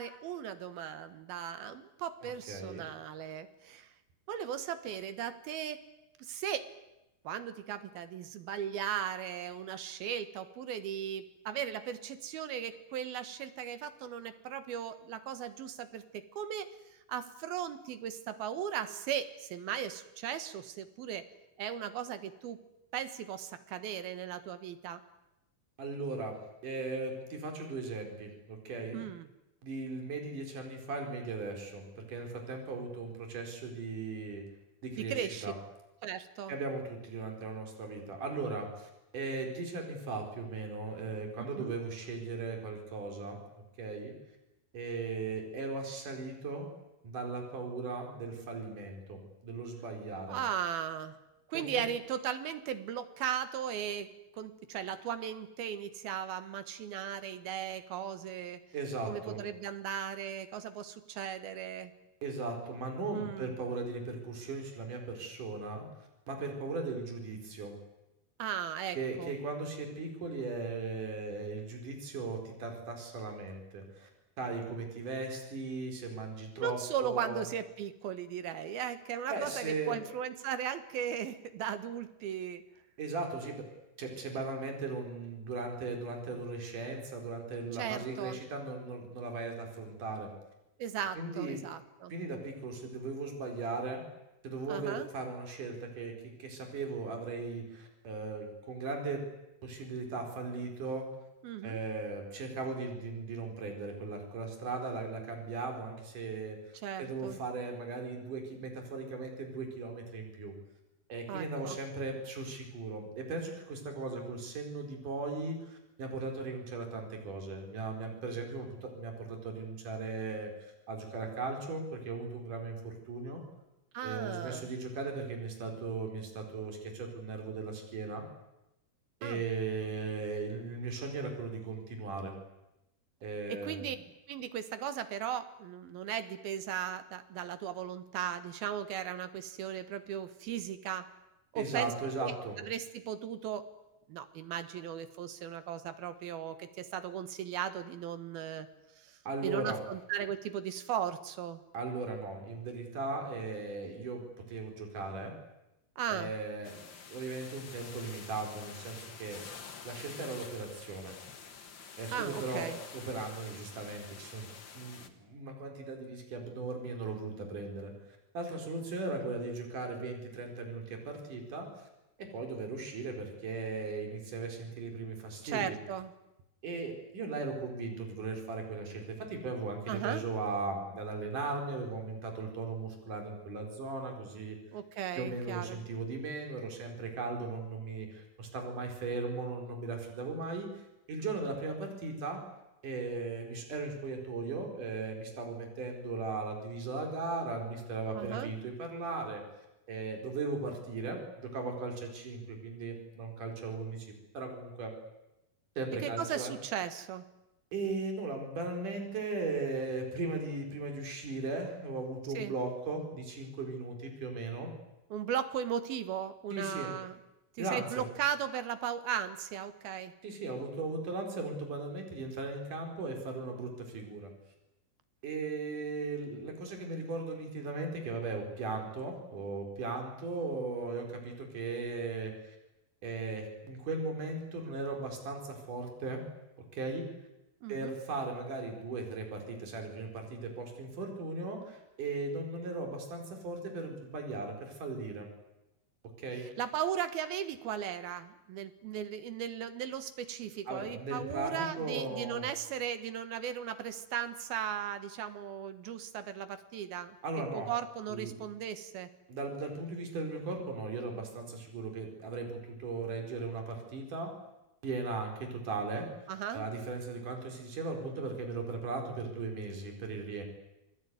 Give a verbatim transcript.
una domanda un po' Okay. personale. Volevo sapere da te se quando ti capita di sbagliare una scelta oppure di avere la percezione che quella scelta che hai fatto non è proprio la cosa giusta per te, come affronti questa paura, se semmai è successo, seppure è una cosa che tu pensi possa accadere nella tua vita? Allora, ehm, ti faccio due esempi, okay, Mh. di il me di dieci anni fa e il me di adesso, perché nel frattempo ho avuto un processo di di Di cresci crescita, che certo. abbiamo tutti durante la nostra vita. Allora, ehm, dieci anni fa più o meno, ehm, quando Mh-mh. dovevo scegliere qualcosa, okay, ehm, ero assalito dalla paura del fallimento, dello sbagliare. Ah, quindi Come eri totalmente bloccato e con cioè la tua mente iniziava a macinare idee, cose, come potrebbe Esatto. andare, cosa può succedere. Esatto, ma non per Mh. paura di ripercussioni sulla mia persona, ma per paura del giudizio. Ah, Che che ecco. quando si è piccoli, ehm, il giudizio ti tartassa la mente. Sai, come ti vesti, se mangi Non solo quando si troppo. è piccoli direi, eh, che è una Eh, cosa che può se influenzare anche da adulti. Esatto, sì, p cioè se banalmente non durante durante l'adolescenza, durante la fase di Certo. crescita non non non la vai ad affrontare. Esatto, Quindi esatto. quindi da piccolo se dovevo sbagliare, se dovevo ave Ah-ah. fare una scelta che che che sapevo avrei, ehm, con grande possibilità fallito, Mh-mh. ehm, cercavo di di di non prendere quella quella strada, la la cambiavo anche se se dovevo Certo. fare magari due chi metaforicamente due chilometri in più. E quindi andavo Ecco. sempre sul sicuro e penso che questa cosa col senno di poi mi ha portato a rinunciare a tante cose. Mi ha mi ha per esempio put mi ha portato a rinunciare a giocare a calcio perché ho avuto un grave infortunio e ho smesso di Ah. giocare perché mi è stato mi è stato schiacciato un nervo della schiena Ah. e il mio sogno era quello di continuare. E quindi Ehm quindi questa cosa però n non è dipesa da dalla tua volontà, diciamo che era una questione proprio fisica o pensi Esatto, che esatto. avresti potuto no, immagino che fosse una cosa proprio che ti è stato consigliato di non di non Allora affrontare quel tipo di sforzo. allora no, in verità, ehm, io potevo giocare, Ah. ehm, ovviamente un tempo limitato, nel senso che la scelta era l'operazione. È solo Ah, okay. però operandomi giustamente ci sono, mhmm, una quantità di rischi abnormi e non l'ho voluta prendere. L'altra soluzione era quella di giocare venti, trenta minuti a partita e poi dover uscire perché iniziavi a sentire i primi Certo. fastidi. E io là ero convinto di voler fare quella scelta. Infatti poi avevo anche Ah-ah. ripreso a ad allenarmi, avevo aumentato il tono muscolare in quella zona, così più o Okay, meno lo chiaro. sentivo di meno, ero sempre caldo, non non mi non stavo mai fermo, non non mi raffreddavo mai. Il giorno della prima partita, ehm, mi s ero in spogliatoio, ehm, mi stavo mettendo la la divisa da gara, il mister aveva appena Ah-ah. finito di parlare, ehm, dovevo partire, giocavo a calcio a cinque, quindi non calcio a undici, però comunque E sempre che cosa è calcio, eh. successo? E nulla, banalmente prima di prima di uscire ho avuto un Sì. blocco di cinque minuti più o meno. Un blocco emotivo? Sì, sì, Una ti sei l'ansia. bloccato per la pau ansia, okay. Sì, sì, ho avuto ho avuto l'ansia molto banalmente di entrare in campo e fare una brutta figura. E la cosa che mi ricordo nitidamente è che vabbè ho pianto, ho pianto e ho capito che, ehm, in quel momento non ero abbastanza forte, okay, per Mh-mh. fare magari due, tre partite, sai le prime partite post infortunio e non non ero abbastanza forte per sbagliare, per fallire, La okay? paura che avevi qual era? Nel nel nel nello specifico, Allora, avevi nel paura di di non pratico essere di non avere una prestanza, diciamo, giusta per la partita? Che il Allora tuo corpo no, non mhmm, rispondesse? dal dal punto di vista del mio corpo no, io ero abbastanza sicuro che avrei potuto reggere una partita piena, anche totale, a Ah-ah. differenza di quanto si diceva, al punto perché mi ero preparato per due mesi per il rientro.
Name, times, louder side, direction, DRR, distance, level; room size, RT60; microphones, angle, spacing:
voice 1, 0.0-3.9 4.3-5.8 6.2-6.7 7.2-16.7 17.1-21.2 21.6-22.6 22.9-25.0 28.9-29.3 35.0-35.5 36.0-36.5 41.4-41.8 50.3-51.2 51.5-54.1 54.4-58.6 59.1-61.9 63.1-63.5 68.4-69.3 76.6-82.6 87.8-88.4 90.8-92.1 94.7-95.1 101.4-101.8 106.8-107.4 111.3-111.8 123.9-124.7 129.2-129.4 133.5-134.0 134.3-141.1 141.5-141.9 142.2-143.7 144.1-148.7 149.0-151.6 156.0-156.3 162.1-162.8 175.4-176.1 179.9-180.2 184.7-185.8 198.2-198.5 206.0-207.2 212.3-212.5 215.1-217.1 217.6-220.1 237.6-237.9 246.6-257.2 257.5-259.1 266.3-266.7, right 9 dB, 80° right, 11 dB, 3.3 m, -37 dB
voice 2, 2.2-2.8 25.8-26.4 26.6-29.0 29.6-34.4 34.8-35.6 36.5-43.4 43.8-44.1 44.7-46.7 47.0-50.4 51.5-51.8 58.7-59.4 62.2-65.8 66.3-67.8 68.9-74.1 74.4-77.4 79.3-80.0 83.0-83.7 84.0-90.3 91.2-91.6 92.1-94.0 94.4-99.2 99.6-101.1 101.6-110.6 111.1-123.4 124.0-128.2 129.2-132.4 133.2-134.0 141.6-142.6 149.3-149.8 151.7-155.3 156.1-159.4 159.8-161.2 162.0-162.7 162.9-164.5 164.8-171.9 172.2-175.8 176.6-184.6 185.1-190.8 191.1-192.4 192.8-199.4 199.9-204.9 205.8-206.5 207.7-214.7 216.5-217.0 217.6-218.0 220.2-224.3 225.2-232.6 233.0-236.2 236.7-237.1 237.7-245.3 246.2-246.5 250.7-252.5 257.2-257.7 258.1-258.3 259.3-264.3 264.8-266.1 266.5-270.4, right 3 dB, 55° right, 3 dB, 5.9 m, -37 dB
sound 1, 156.6-165.1, left 6 dB, 45° left, 1.7 m, -48 dB
27.5 x 20.0 x 9.5 m, 0.91 s
omnidirectional pair, 4.3 m